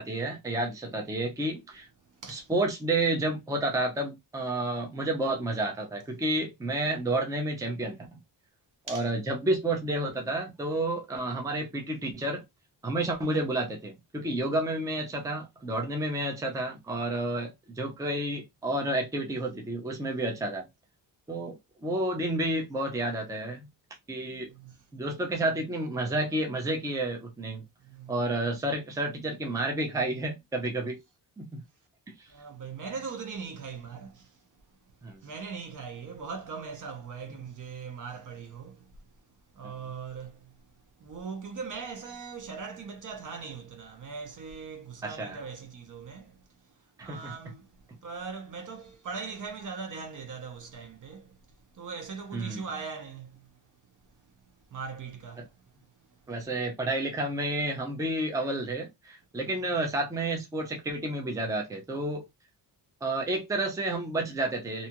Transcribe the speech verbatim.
आती है याद सताती है कि स्पोर्ट्स डे जब होता था तब अ, मुझे बहुत मज़ा आता था क्योंकि मैं दौड़ने में चैंपियन था। और जब भी स्पोर्ट्स डे होता था तो अ, हमारे पीटी टीचर हमेशा मुझे बुलाते थे क्योंकि योगा में मैं अच्छा था, दौड़ने में मैं अच्छा था और अ, जो कोई और एक्टिविटी होती थी उसमें भी अच्छा था। तो वो दिन भी बहुत याद आता है कि दोस्तों के साथ इतनी मज़ा की मज़े किए उतने और अ, सर सर टीचर की मार भी खाई है कभी-कभी। हाँ भाई, मैंने तो उतनी नहीं खाई मार। हुँ, मैंने नहीं खाई है, बहुत कम ऐसा हुआ है कि मुझे मार पड़ी हो। हुँ, और वो क्योंकि मैं ऐसा शरारती बच्चा था नहीं उतना, मैं ऐसे घुसा अच्छा। नहीं था वैसी चीज़ों में। अम, पर मैं तो पढ़ाई लिखाई में ज़्यादा ध्यान देता था उस टाइम पे, तो ऐसे तो कुछ इशू हुँ, आया नहीं मारपीट का। अ, वैसे पढ़ाई-लिखा में हम भी अव्वल थे, लेकिन अ, साथ में स्पोर्ट्स एक्टिविटी में भी ज़्यादा थे, तो अ, एक तरह से हम बच जाते थे।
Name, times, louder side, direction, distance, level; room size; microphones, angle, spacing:
voice 1, 0.0-1.9 2.3-8.0 8.9-12.4 12.8-20.7 21.3-21.6 21.8-23.7 24.1-24.5 24.9-27.6 28.1-31.0 31.4-31.6 32.1-32.2 35.0-35.2 39.6-39.7 45.0-45.4 47.0-47.3 52.3-52.6 56.3-62.2 63.0-64.9, right 2 dB, 10° right, 0.5 m, -30 dB
voice 2, 2.0-2.5 8.9-9.1 24.5-24.8 27.8-28.1 32.3-39.1 39.5-56.3 59.5-59.7, right 5 dB, 50° right, 0.7 m, -41 dB
2.6 x 2.3 x 2.8 m
wide cardioid pair, 155°, 40 cm